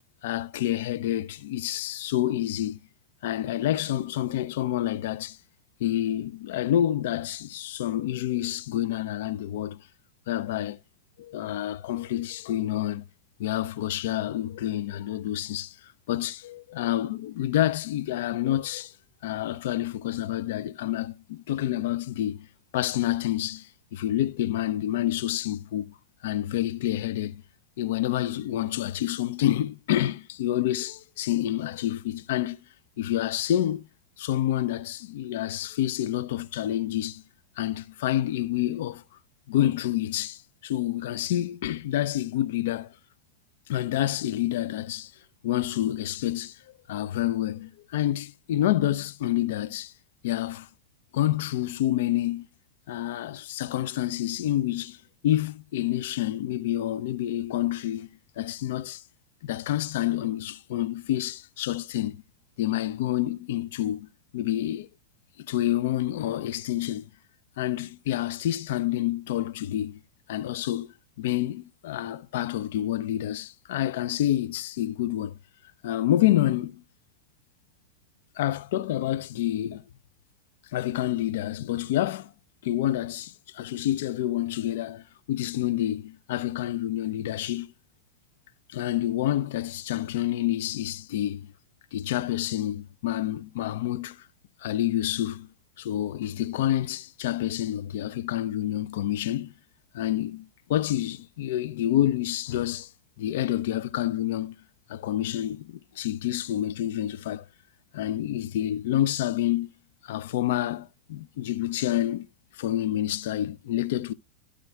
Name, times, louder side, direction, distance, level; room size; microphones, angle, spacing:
voice 1, 0.2-2.8 3.2-5.4 5.8-9.8 10.3-10.8 11.2-13.0 13.4-15.8 16.1-18.9 19.2-22.5 22.7-25.9 26.2-27.4 27.8-32.6 33.0-33.9 34.2-37.2 37.6-39.0 39.5-42.9 43.7-45.1 45.4-46.6 46.9-49.9 50.2-50.7 51.1-52.4 52.9-55.0 55.2-59.0 59.4-62.2 62.6-64.1 64.3-64.9 65.5-67.1 67.6-70.0 70.3-70.9 71.2-75.3 75.8-76.8 78.4-79.8 80.7-82.3 82.6-87.7 88.7-91.5 91.9-94.2 94.6-95.5 95.8-99.5 99.9-102.9 103.2-104.6 104.9-107.4 107.9-109.7 110.0-112.3 112.5-114.1, left 13 dB, 55° left, 0.4 m, -28 dB
12.5 x 5.0 x 3.2 m
figure-of-eight pair, 90°, 0 cm